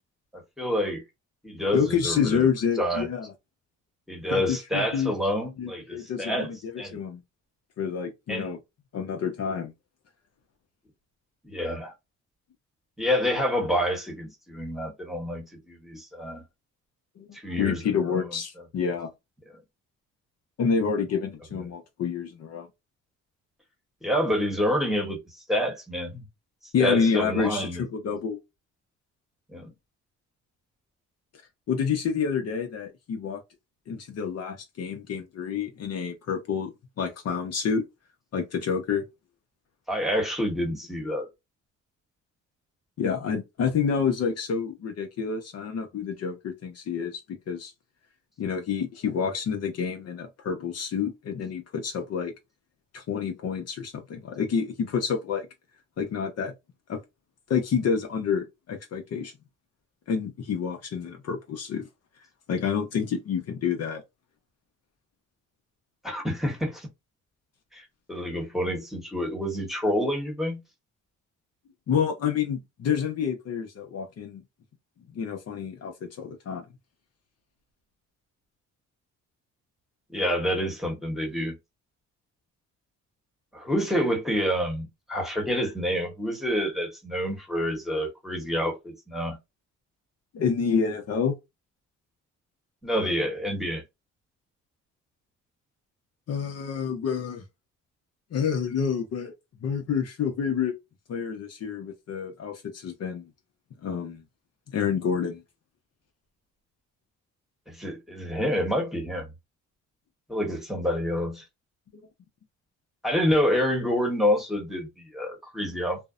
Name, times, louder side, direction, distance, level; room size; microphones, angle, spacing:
voice 1, 0.3-1.0 1.4-2.5 2.8-3.1 4.1-6.5 6.8-7.0 8.3-8.5 11.4-11.9 13.0-16.4 17.3-17.8 18.1-18.3 24.0-25.2 25.5-26.2 26.8-28.2 29.5-29.7 39.9-41.3 66.0-66.9 67.7-70.6 80.1-81.5 83.5-89.4 92.8-93.8 107.7-109.3 110.3-111.4 113.0-116.0, equal, ahead, 1.1 m, -28 dB
voice 2, 1.7-3.3 4.3-5.1 5.6-7.2 7.8-8.6 8.9-9.7 17.2-19.1 20.6-22.7 26.7-28.4 31.7-33.4 33.9-37.8 38.3-39.0 43.0-47.7 48.4-52.3 52.9-55.5 56.0-56.5 56.9-57.0 57.5-59.3 60.1-61.9 62.5-64.0 71.9-74.4 75.1-76.6 90.3-91.4 96.3-97.4 98.3-99.3 99.6-100.7 101.1-103.3 103.8-104.2 104.7-105.4, left 6 dB, 55° left, 0.6 m, -28 dB
2.5 x 2.1 x 2.4 m
cardioid pair, 90°, 30 cm